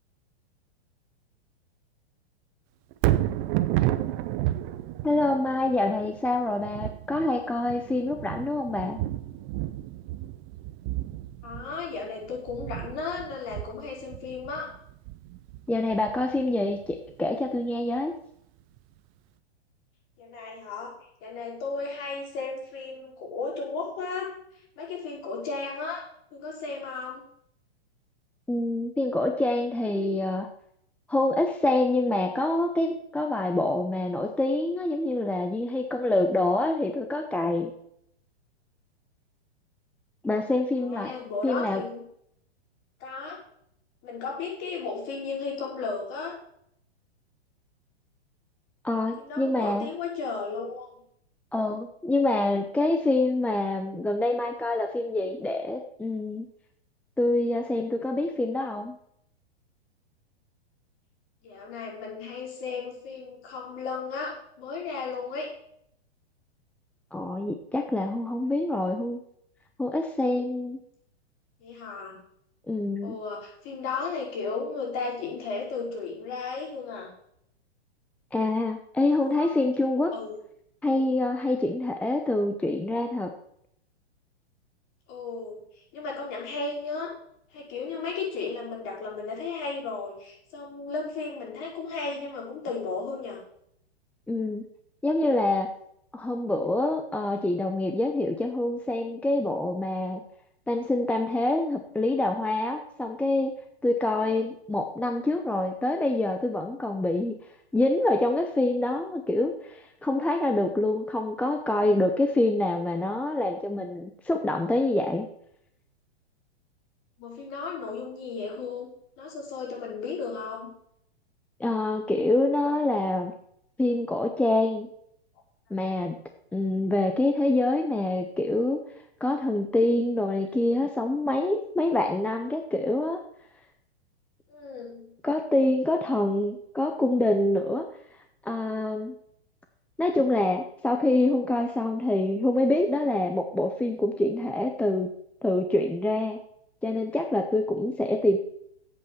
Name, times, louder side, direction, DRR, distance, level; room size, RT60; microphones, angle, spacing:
Thunder, 2.9-17.1 17.6-17.7, right 15 dB, 35° right, 0.6 m, -32 dB
voice 1, 5.0-9.0 15.7-18.1 28.5-30.5 31.1-37.7 40.2-41.1 41.4-41.8 48.8-49.9 51.5-56.5 57.2-58.9 67.1-69.2 69.8-70.8 72.7-73.2 78.3-80.1 80.8-83.3 94.3-94.6 95.0-95.7 96.1-100.2 100.7-103.5 103.8-107.3 107.7-115.3 121.6-123.3 123.8-124.9 125.7-126.2 126.5-128.8 129.2-133.2 135.2-137.9 138.4-139.1 140.0-145.1 145.4-146.4 146.8-148.4, left 2 dB, 5° left, 5 dB, 0.6 m, -26 dB
voice 2, 11.4-14.7 20.2-27.2 40.8-42.0 43.0-43.4 44.0-46.3 49.2-50.9 61.4-65.5 71.6-72.2 73.0-77.1 79.3-79.9 80.1-80.4 85.1-87.1 87.5-93.4 104.2-104.5 117.2-118.9 119.2-120.7 134.5-135.1, left 4 dB, 40° left, -2 dB, 5.2 m, -35 dB
8.3 x 8.3 x 7.1 m, 0.73 s
hypercardioid pair, 120°, 32 cm